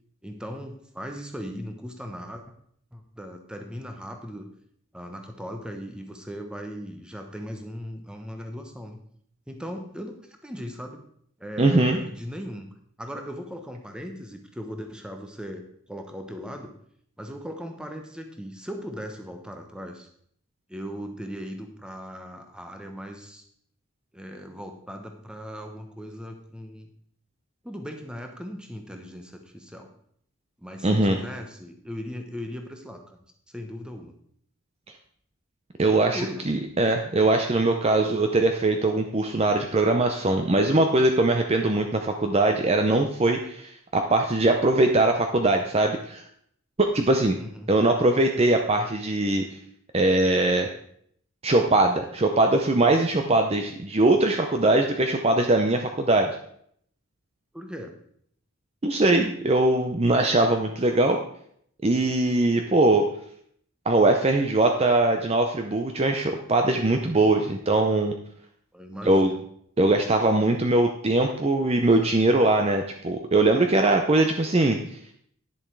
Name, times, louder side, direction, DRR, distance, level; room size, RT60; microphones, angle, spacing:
voice 1, 0.2-2.4 2.9-4.5 4.9-9.0 9.5-11.0 11.4-12.7 13.0-16.7 17.2-20.1 20.7-23.4 24.1-26.9 27.6-29.9 30.6-33.2 33.5-34.1 35.8-36.5 47.3-47.7 57.5-57.9 68.7-69.4, equal, 5° right, 4 dB, 1.0 m, -38 dB
voice 2, 11.6-12.0 30.8-31.2 35.8-46.2 46.8-47.4 47.7-49.5 49.9-50.7 51.4-56.4 58.8-61.2 61.8-63.1 63.9-68.1 69.0-69.3 69.8-75.0, right 2 dB, 30° right, 4 dB, 0.6 m, -21 dB
10.0 x 7.1 x 4.7 m, 0.66 s
head